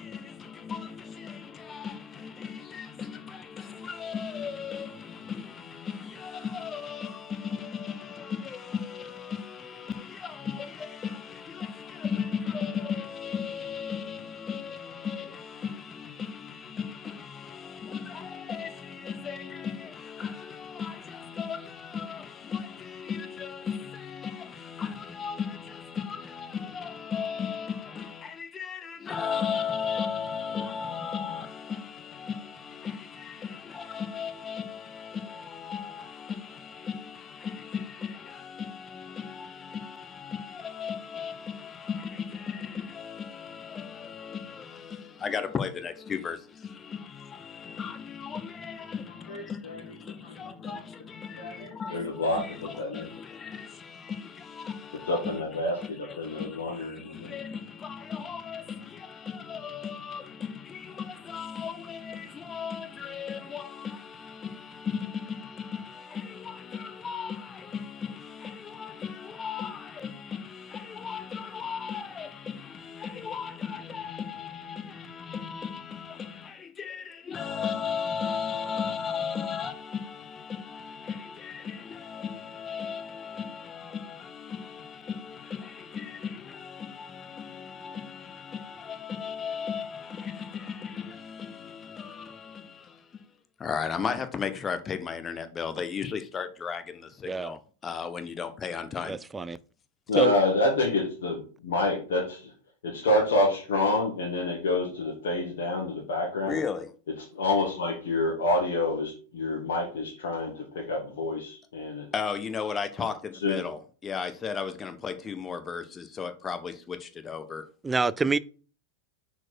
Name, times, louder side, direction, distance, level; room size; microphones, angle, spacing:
voice 1, 0.0-93.3 93.6-99.2 106.5-106.9 112.1-117.6, left 6 dB, 20° left, 0.7 m, -36 dB
voice 2, 49.3-49.8 50.6-50.8 51.4-52.4 52.8-53.1 55.1-57.3 100.1-102.5 102.8-106.6 107.3-112.1 113.4-113.6, left 2 dB, 60° left, 1.5 m, -28 dB
voice 3, 97.3-97.6 99.1-99.6 100.2-100.3 117.8-118.4, right 3 dB, 10° right, 0.3 m, -26 dB
5.9 x 4.4 x 4.5 m
figure-of-eight pair, 90°, 0 cm